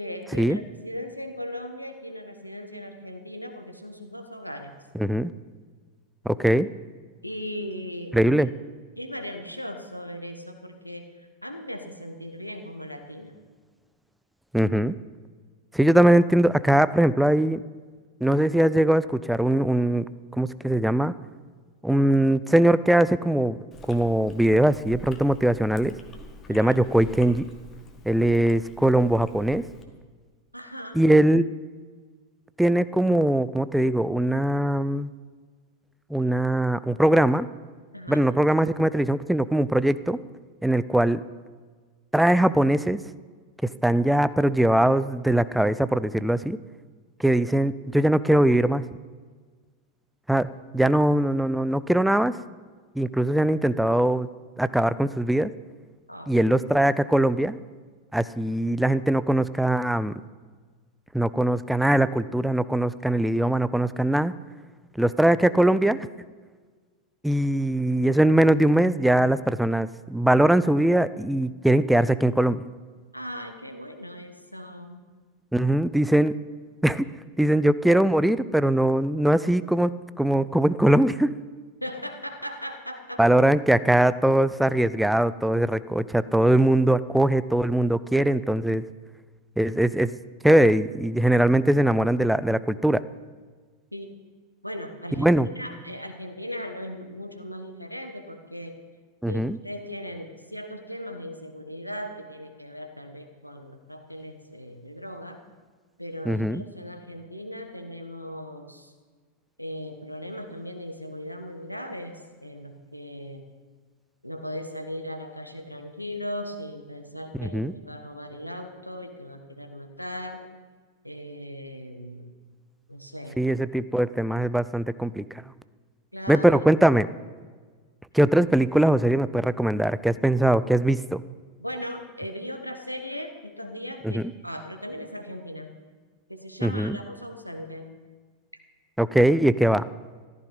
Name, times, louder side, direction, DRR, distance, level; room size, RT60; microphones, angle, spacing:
voice 1, 0.0-4.8 7.2-8.3 9.0-13.4 26.5-26.8 30.5-31.0 37.9-38.3 56.1-56.3 73.1-75.0 81.8-83.2 93.9-94.2 94.6-98.8 99.3-105.4 106.0-108.9 109.6-113.5 114.2-120.4 121.0-122.3 122.9-123.4 126.1-126.6 131.6-135.7 136.3-137.9, equal, 90° left, 5 dB, 1.3 m, -38 dB
voice 2, 4.9-5.3 6.3-6.7 8.1-8.5 14.5-15.0 15.7-17.6 18.2-20.1 20.4-21.1 21.8-23.6 23.9-25.9 26.5-27.5 28.1-29.6 30.9-31.4 32.6-35.1 36.1-37.5 38.1-40.2 40.6-41.2 42.1-43.0 43.6-46.6 47.2-48.8 50.3-50.5 50.7-52.3 53.0-54.3 54.6-55.5 56.3-57.6 58.1-60.1 61.1-64.3 65.0-66.0 67.2-72.6 75.5-76.3 76.8-77.1 77.4-79.9 80.2-81.3 83.2-88.8 89.6-90.1 90.4-93.0 95.2-95.5 99.2-99.6 106.3-106.6 117.4-117.7 123.4-125.2 126.3-127.1 128.1-131.2 134.0-134.2 136.6-137.0 139.0-139.8, right 1 dB, 5° right, 15 dB, 0.5 m, -21 dB
Chewing mastication, 23.7-29.8, left 1 dB, 20° left, 1.8 m, -46 dB
14.5 x 13.5 x 5.4 m, 1.5 s
figure-of-eight pair, 90°, 0 cm